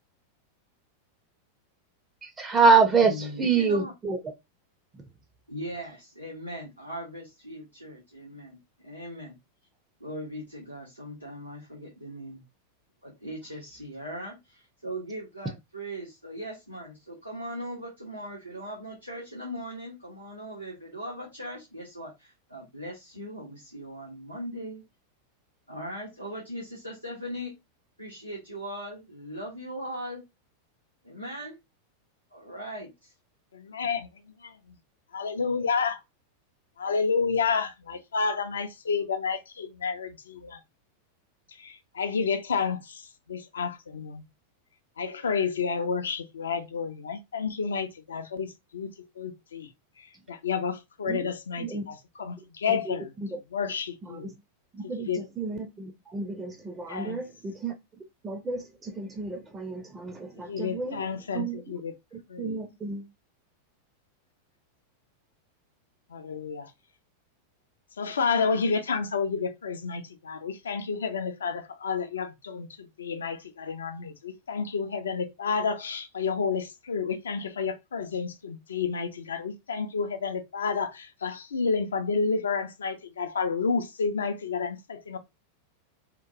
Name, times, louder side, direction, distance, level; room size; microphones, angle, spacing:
voice 1, 2.2-4.2 51.1-51.3 51.6-51.8 52.7-52.8 53.2-53.3 54.1-54.3 54.7-55.1 55.4-57.7 58.2-61.0 61.3-61.6 62.4-63.0, right 4 dB, 20° right, 0.4 m, -27 dB
voice 2, 3.0-3.9 5.5-9.4 10.0-12.4 13.0-24.8 25.7-27.5 28.0-30.2 31.0-31.5 32.3-33.1, equal, 90° right, 0.7 m, -39 dB
voice 3, 33.5-34.1 34.4-34.8 35.1-36.0 36.8-40.6 41.5-44.2 45.0-48.9 49.2-49.7 50.0-53.1 53.5-54.3 54.8-55.2 56.9-57.2 60.4-61.9 62.3-62.6 66.1-66.7 68.0-85.2, left 5 dB, 70° left, 0.4 m, -30 dB
2.8 x 2.2 x 2.5 m
figure-of-eight pair, 90°, 0 cm